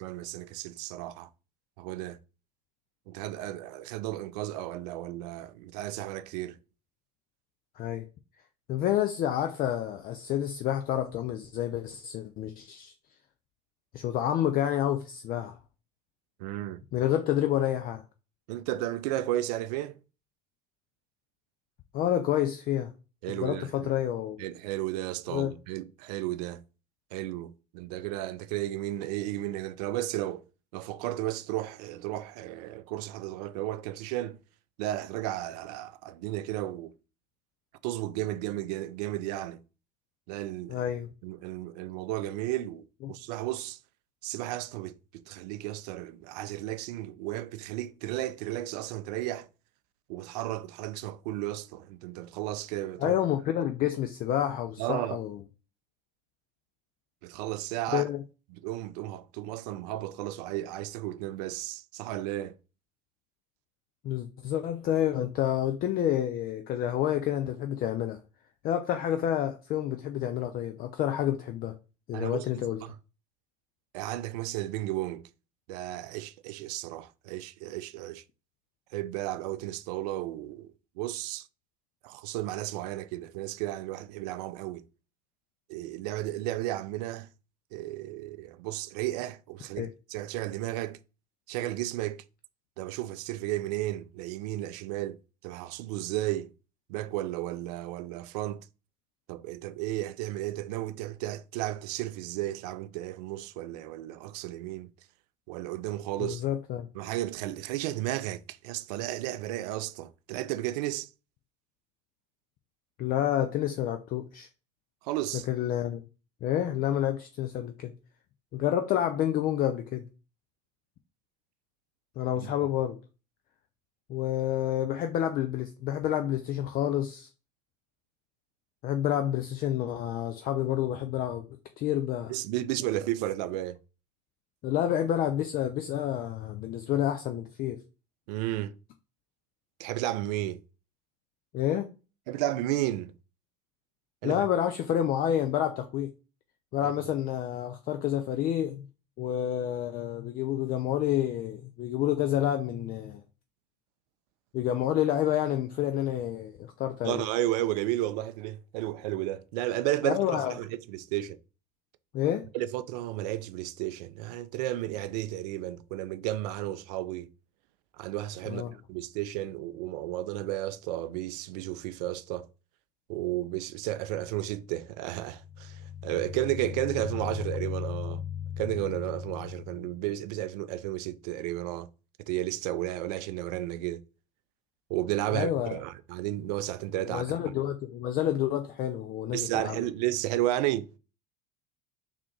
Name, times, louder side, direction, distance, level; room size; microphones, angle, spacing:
voice 1, 0.0-1.3 1.8-2.2 3.1-6.6 16.4-16.8 18.5-20.0 23.2-23.9 24.4-26.6 27.1-30.4 30.7-34.4 34.8-36.9 37.8-39.6 40.3-40.8 41.2-43.8 44.2-49.5 50.1-53.1 54.8-55.2 57.2-58.0 58.5-62.6 72.1-72.4 72.8-72.9 73.9-75.3 75.7-78.2 78.9-81.5 82.0-84.8 85.7-87.3 87.7-91.0 91.5-92.2 92.8-96.5 96.9-98.7 99.3-104.9 105.5-106.4 106.9-111.1 115.0-115.5 122.4-122.5 132.3-133.8 138.3-138.8 139.8-140.6 142.3-143.1 144.2-144.4 146.8-146.9 157.0-161.4 162.5-167.3 168.0-168.6 168.9-172.5 173.1-178.2 178.6-181.9 182.3-184.0 184.9-187.2 189.3-190.9, right 15 dB, 70° right, 0.4 m, -33 dB
voice 2, 8.7-12.9 13.9-15.6 16.9-18.0 21.9-22.9 23.4-24.5 25.3-25.5 40.7-41.1 43.0-43.1 53.0-55.4 57.9-58.2 64.0-68.2 68.6-71.7 72.1-72.8 89.8-89.9 106.2-106.9 113.0-114.5 115.3-116.0 116.4-117.9 118.5-120.0 122.2-123.0 124.1-127.3 128.8-131.5 131.8-132.3 134.6-137.8 141.5-141.9 144.2-146.1 146.7-148.8 149.2-153.2 154.5-157.2 160.0-160.5 162.1-162.4 168.5-168.7 185.3-185.8 187.1-189.8, left 11 dB, 45° left, 0.4 m, -29 dB
sound 1, 175.3-180.1, left 9 dB, 5° right, 0.6 m, -37 dB
3.6 x 2.4 x 4.5 m
hypercardioid pair, 80°, 21 cm